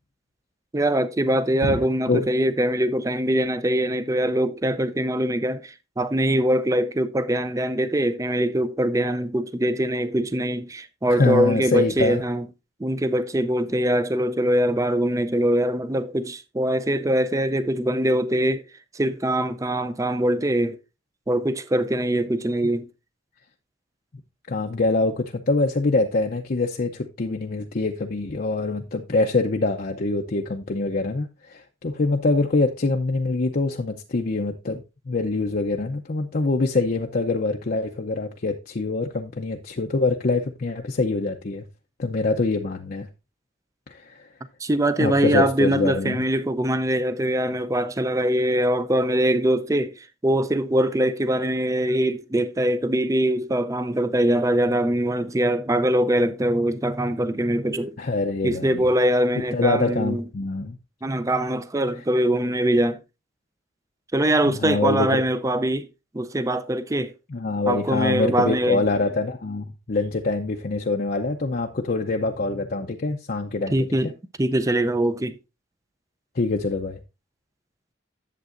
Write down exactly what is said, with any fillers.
यार अच्छी बात है यार, घूमना तो चाहिए, फैमिली को टाइम भी देना चाहिए। नहीं तो यार लोग क्या करते हैं मालूम है क्या, अपने ही वर्क लाइफ के ऊपर ध्यान ध्यान देते हैं, फैमिली के ऊपर ध्यान कुछ देते नहीं, कुछ नहीं। और तो और हाँ, उनके सही बच्चे, कहा। हाँ, उनके बच्चे बोलते हैं यार चलो चलो यार बाहर घूमने चलो यार, मतलब कुछ वो ऐसे तो ऐसे ऐसे कुछ बंदे होते हैं, सिर्फ काम काम काम बोलते हैं और कुछ करते नहीं है, कुछ नहीं है। काम के अलावा कुछ मतलब ऐसा भी रहता है ना कि जैसे छुट्टी भी नहीं मिलती है कभी, और मतलब प्रेशर भी डाल रही होती है कंपनी वगैरह ना। तो फिर मतलब अगर कोई अच्छी कंपनी मिल गई तो वो समझती भी है मतलब वैल्यूज़ वगैरह ना, तो मतलब वो भी सही है। मतलब अगर वर्क लाइफ अगर आपकी अच्छी हो और कंपनी अच्छी हो तो वर्क लाइफ अपने आप ही सही हो जाती है। तो मेरा तो ये मानना है। अच्छी बात है आप क्या भाई, आप भी सोचते हो इस मतलब बारे में? फैमिली को घुमाने ले जाते हो यार, मेरे को अच्छा लगा ये। और तो और मेरे एक दोस्त थे, वो सिर्फ वर्क लाइफ के बारे में ही देखता है, कभी भी उसका काम करता है ज्यादा ज्यादा, मीन्स यार पागल हो गया लगता है वो इतना काम करके मेरे को तो। अरे इसलिए भाई, बोला यार मैंने, इतना काम ज़्यादा काम? हाँ। है ना, काम मत कर, कभी घूमने भी जा। चलो यार, उसका ही हाँ कॉल वही आ रहा है मतलब। मेरे को अभी, उससे बात करके हाँ वही, आपको हाँ मैं मेरे को बाद भी कॉल आ में। रहा था ना। हाँ, लंच टाइम भी फिनिश होने वाला है तो मैं आपको थोड़ी देर बाद कॉल करता हूँ, ठीक है? शाम के टाइम पे, ठीक है, ठीक है? ठीक है, चलेगा, ओके। ठीक है, चलो बाय।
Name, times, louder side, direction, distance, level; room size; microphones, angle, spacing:
voice 1, 0.7-12.5 12.8-18.6 18.9-20.8 21.3-22.9 44.6-58.0 58.4-60.3 61.0-63.0 64.1-65.9 66.1-67.1 67.7-68.8 73.7-74.1 74.4-75.4, right 1 dB, 15° right, 0.5 m, -23 dB
voice 2, 11.1-12.2 24.5-41.6 42.0-43.1 43.9-44.3 45.0-46.2 58.0-58.8 59.5-60.8 64.4-65.2 67.3-73.9 76.3-77.0, left 3 dB, 50° left, 0.6 m, -24 dB
11.0 x 7.5 x 2.5 m
head